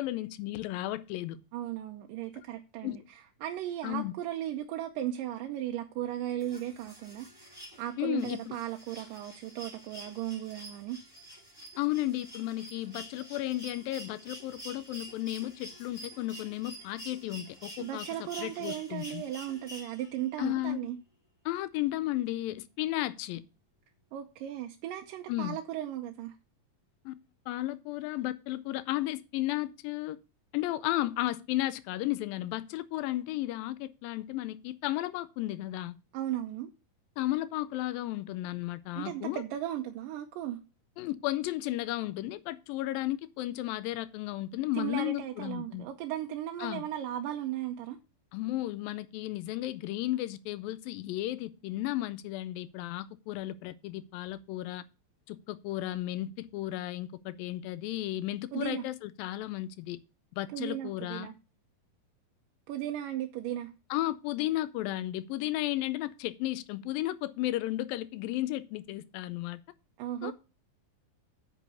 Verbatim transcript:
నుంచి నీళ్ళు రావట్లేదు. అవునవును. ఇదైతే కరెక్టే హ్మ్. అండి. అండ్ ఈ అవును. ఆకుకూరలు ఇవి కూడా పెంచేవారా మీరు? ఇలా కూరగాయలు ఇవే కాకుండా హ్మ్. ఆకుకూరలుంటాయి కదా! ఇప్పుడు పాలకూర కావచ్చు, తోటకూర, గోంగూర గాని. అవునండి. ఇప్పుడు మనకి బచ్చల కూర ఏంటి అంటే, బచ్చల కూర కూడా కొన్ని కొన్నేమో చెట్లుంటాయి. కొన్ని కొన్నేమో పాకేటియి ఉంటాయి. ఒక్కొక్క ఆకు బచ్చల కూర అంటే సెపరేట్‌గా వస్తూ ఏంటండి? ఉంటుంది. ఎలా ఉంటదది? అది ఆ! తింటామా దాన్ని? ఆ! తింటామండి. స్పినాచ్. ఓకే. స్పినాచ్ అంటే హ్మ్. పాలకూరేమో గదా! ఆ! పాలకూర, బచ్చల కూర అదే స్పినాచ్ అంటే ఆ! ఆ! స్పినాచ్ కాదు నిజంగానే. బచ్చల కూర అంటే ఇది ఆకెట్లా అంటే మనకి తమలపాకు ఉంది గదా! అవునవును. తమలపాకులాగా ఉంటుందనమాట అంటే అంత ఆకు. పెద్దగా ఉంటుందా ఆకు? హ్మ్. కొంచెం చిన్నగా ఉంటుంది. బట్ చూడడానికి కొంచెం అదే రకంగా ఉంటుంది. మందంగా సిమిలారిటీ అయితే కూడా అలా ఉంటది. ఉంటుంది. ఓకే. దాన్ని తినడం ఆ! వల్ల ఏమన్నా లాభాలున్నాయంటారా? అమ్మో! మనకి నిజంగా ఈ గ్రీన్ వెజిటబుల్స్ ఏది తిన్నా మంచిదండి. ఇప్పుడు ఆకుకూరలు ప్రతిది పాలకూర, చుక్కకూర, మెంతి కూర, ఇంకొకటేంటది మెంతి కూర పుదీనా. అయితే అసలు చాలా మంచిది. బచ్చల పుదీనా, కూర పుదీనా. పుదీనా అండి పుదీనా. ఆ! పుదీనా కూడా అండి. పుదీనా ఏంటంటే నాకు చట్నీ ఇష్టం. పుదీనా, కొత్తిమీర రెండు కలిపి గ్రీన్ చట్నీ చేస్తా అనమాట. సో ఓహో!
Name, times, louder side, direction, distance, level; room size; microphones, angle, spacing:
voice 1, 0.0-1.4 2.8-3.0 3.8-4.1 8.0-8.5 11.8-19.2 20.4-20.9 21.5-23.4 25.3-25.6 27.1-27.2 27.5-30.2 30.5-36.0 37.2-39.4 41.0-45.9 46.6-46.8 48.3-54.8 55.3-60.0 60.4-61.3 63.9-69.6 70.2-70.3, left 15 dB, 85° left, 2.4 m, -34 dB
voice 2, 1.5-3.0 3.4-11.0 17.8-21.0 24.1-26.4 36.1-36.7 39.0-40.6 44.8-48.0 58.5-58.8 60.5-61.3 62.7-63.7 70.0-70.3, right 12 dB, 80° right, 2.3 m, -36 dB
sound 1, 6.4-20.3 21.7-21.8, equal, 5° right, 3.5 m, -48 dB
9.2 x 5.2 x 6.8 m
omnidirectional pair, 4.0 m